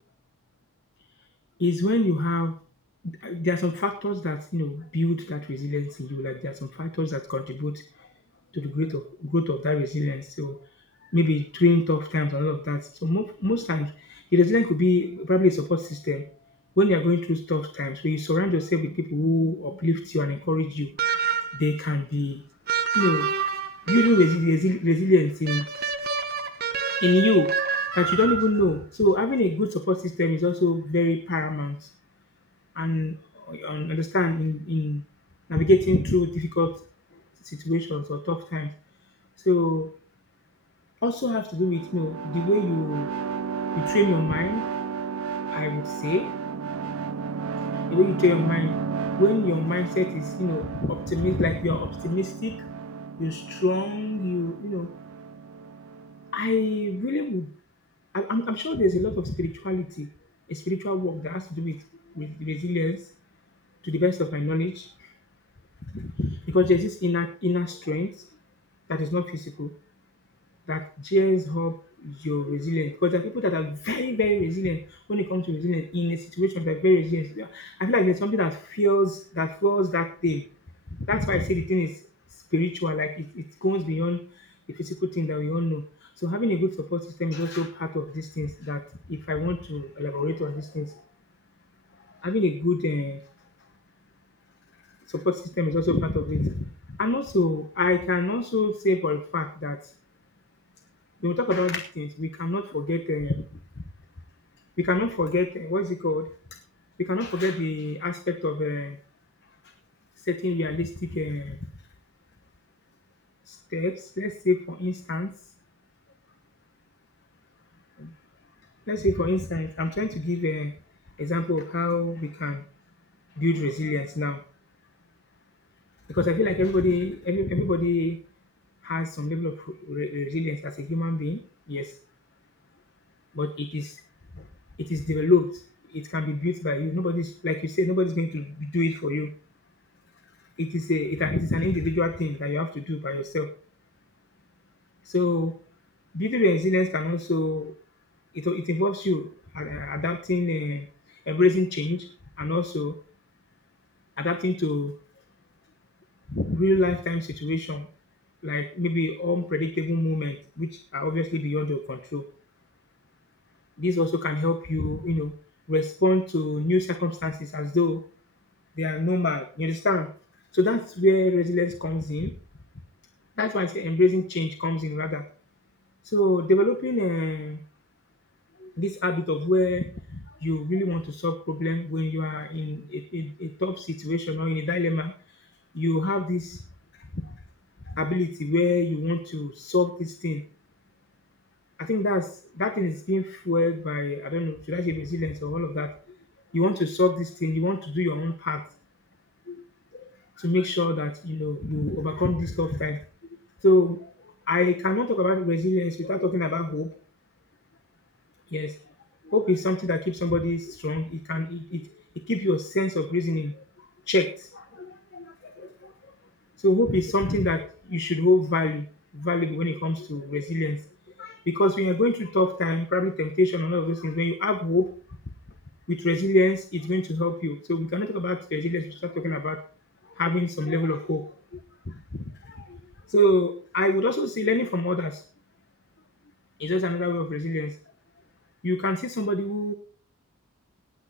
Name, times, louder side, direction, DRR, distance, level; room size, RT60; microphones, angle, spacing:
voice 1, 1.6-2.5 3.2-7.8 8.5-10.6 11.1-16.2 16.8-22.4 22.9-23.3 23.9-25.7 27.0-27.5 28.0-31.9 32.8-35.0 35.5-36.8 37.4-38.7 39.5-39.9 41.0-43.1 43.7-44.7 45.5-46.3 47.7-48.7 49.2-52.5 53.2-54.9 56.3-57.5 58.1-60.1 60.5-61.8 62.1-63.0 63.8-64.9 65.9-68.2 68.9-69.7 70.7-71.7 72.0-80.4 81.1-81.9 82.5-85.8 86.2-88.8 89.1-90.9 92.2-93.2 95.1-96.6 97.0-99.8 101.2-103.4 104.8-106.3 107.0-109.0 110.2-111.6 113.5-115.3 118.0-118.1 118.9-120.7 121.2-122.6 123.4-124.4 126.1-128.2 128.8-131.4 131.7-131.9 133.3-134.0 134.8-135.6 135.9-139.3 140.6-143.5 145.1-145.5 146.1-147.7 148.3-149.3 149.5-150.9 151.3-152.1 152.4-152.9 154.2-154.9 156.3-157.9 158.4-162.2 163.8-165.3 165.7-168.0 168.8-170.1 170.5-172.3 173.4-175.2 176.1-177.6 178.6-179.9 180.1-185.1 185.7-186.6 187.9-190.4 191.8-192.3 192.5-195.9 196.5-198.6 199.5-199.6 199.9-200.0 200.4-203.0 203.6-204.1 204.5-206.9 208.5-208.7 209.3-211.8 212.3-213.5 214.1-215.9 216.6-218.8 219.1-220.8 221.2-224.9 225.9-229.6 230.2-231.3 231.9-232.8 233.1-235.2 236.6-237.7 238.6-239.7, left 2 dB, 50° left, 8 dB, 1.1 m, -25 dB
sound 1, 21.0-21.7 22.7-24.5 25.5-28.7, right 6 dB, 45° right, 1.2 m, -27 dB
sound 2, 41.6-57.0, right 6 dB, 80° right, 0.5 m, -33 dB
18.5 x 8.8 x 4.2 m, 0.39 s
head